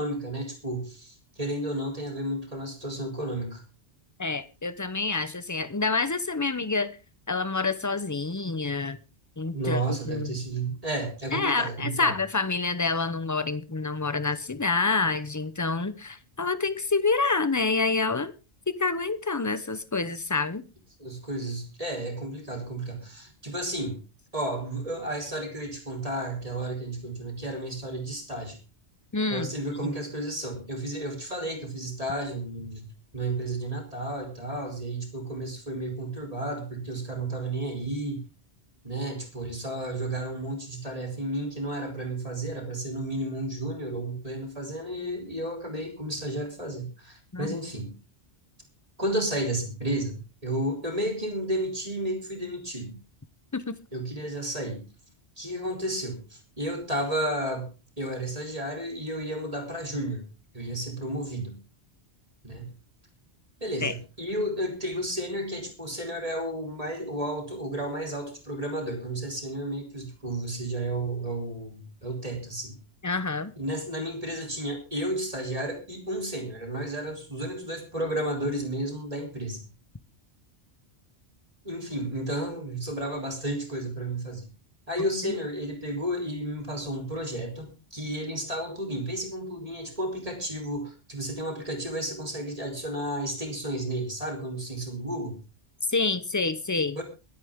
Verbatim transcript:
né? Tipo, querendo ou não, tem a ver muito com a nossa situação econômica. É, eu também acho, assim, ainda mais essa minha amiga, ela mora sozinha, então, Nossa, deve ter sido. É, é complicado, é é, sabe, a complicado. família dela não mora em- não mora na cidade, então ela tem que se virar, né? E aí ela fica aguentando essas coisas, sabe? As coisas. É, é complicado, complicado. Tipo assim, ó, eu- a história que eu ia te contar, aquela hora que a gente continua aqui, era uma história de estágio. Pra Hum, você ver como que as coisas são. Eu fiz, eu te falei que eu fiz estágio numa empresa de Natal e tal, e aí, tipo, o começo foi meio conturbado, porque os caras não estavam nem aí, né? Tipo, eles só jogaram um monte de tarefa em mim que não era para mim fazer, era para ser no mínimo um júnior ou um pleno fazendo, e, e eu acabei como estagiário fazendo. Mas, hum, enfim, quando eu saí dessa empresa, eu, eu meio que me demiti, meio que fui demitido. Eu queria já sair. O que aconteceu? Eu tava, eu era estagiário e eu ia mudar para júnior. Eu ia ser promovido, né? é. Beleza. E eu, eu tenho o sênior, que é tipo, o sênior é o mais, o alto, o grau mais alto de programador. Quando você é sênior, meio que tipo, você já é o, é o, é o teto, assim. Aham. E nessa, na minha empresa tinha eu de estagiário e um sênior. Nós éramos os únicos dois programadores mesmo da empresa. Enfim, então sobrava bastante coisa para mim fazer. Aí o sênior, ele pegou e me passou um projeto que ele instala um plugin. Pense que um plugin é tipo um aplicativo, tipo, você tem um aplicativo aí você consegue adicionar extensões nele, sabe? Como extensão do Google. Sim, sei, sei.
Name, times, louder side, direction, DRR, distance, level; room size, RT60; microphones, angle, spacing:
voice 1, 0.0-3.6 9.5-12.2 21.0-24.0 24.3-28.6 29.3-32.9 33.1-38.2 38.8-47.9 49.0-53.0 53.9-54.8 55.4-57.7 58.0-60.2 60.5-61.6 62.4-62.7 63.6-72.8 73.6-79.7 81.6-84.5 84.9-95.4 97.0-97.1, right 1 dB, 35° right, 3 dB, 3.6 m, -32 dB
voice 2, 4.2-7.0 7.3-9.0 9.4-9.8 10.1-10.3 11.3-18.3 18.7-20.6 29.1-29.5 29.8-29.9 47.3-47.6 53.5-53.8 63.8-63.9 73.0-73.5 85.2-85.4 95.9-97.0, left 3 dB, 20° left, 14 dB, 0.8 m, -27 dB
22.5 x 8.3 x 3.7 m, 0.31 s
omnidirectional pair, 1.1 m